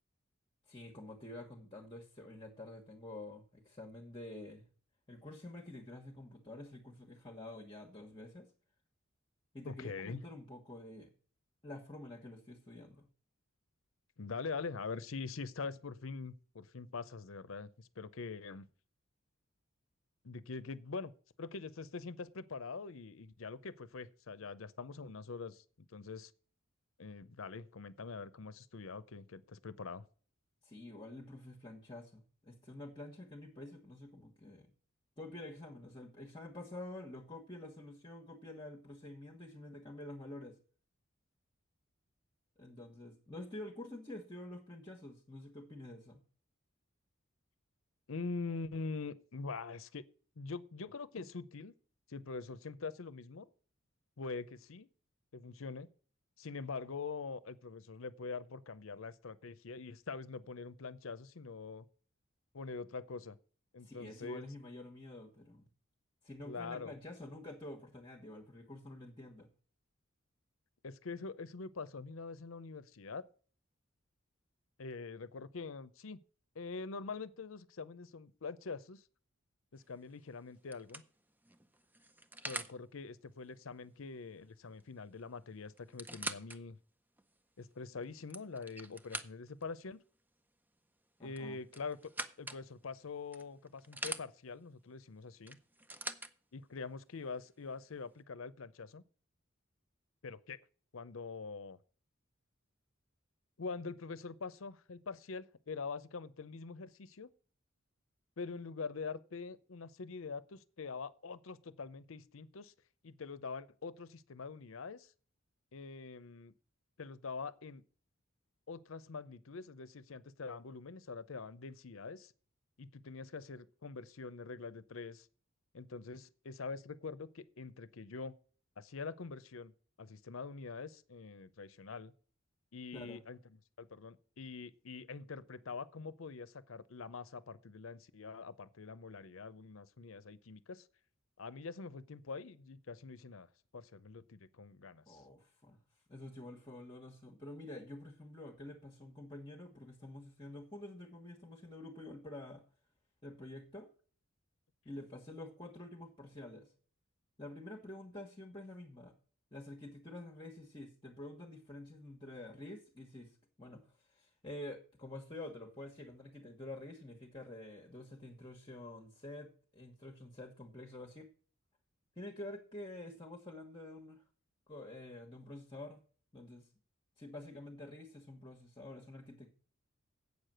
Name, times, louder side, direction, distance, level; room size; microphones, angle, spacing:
voice 1, 0.7-4.7 5.1-8.5 9.5-11.1 11.6-13.1 30.6-34.7 35.2-40.6 42.6-46.2 63.8-65.7 66.2-69.5 91.2-91.6 132.9-133.2 145.1-145.8 146.1-152.6 153.2-153.9 154.8-156.7 157.4-159.1 159.5-171.3 172.2-174.2 174.7-176.0 176.3-176.7 177.2-179.5, left 1 dB, 25° left, 1.2 m, -48 dB
voice 2, 9.7-10.2 14.2-18.7 20.2-21.1 21.4-25.6 25.9-26.3 27.0-30.0 48.1-50.0 50.4-51.7 52.1-53.5 54.2-54.9 55.3-55.9 56.4-61.9 62.5-63.4 63.7-64.5 66.4-66.9 70.8-73.3 74.8-76.2 76.5-79.0 79.7-81.0 82.4-86.8 87.6-90.0 91.2-92.0 92.4-95.6 96.5-99.0 100.2-100.6 100.9-101.8 103.6-107.3 108.4-112.7 113.0-115.1 115.7-116.5 117.0-117.8 118.7-122.3 122.8-125.3 125.7-128.4 128.8-129.7 130.0-132.1 132.7-133.4 133.8-140.9 141.4-143.5 143.7-145.2, left 4 dB, 75° left, 0.7 m, -44 dB
sound 1, 79.8-80.1 80.7-82.8 84.8-84.9 85.2-85.3 85.8-86.6 87.2-87.3 88.0-89.6 91.3-92.6 93.3-94.2 95.5-96.3 97.2-97.3, right 2 dB, 10° right, 0.5 m, -44 dB
8.3 x 6.7 x 7.6 m
head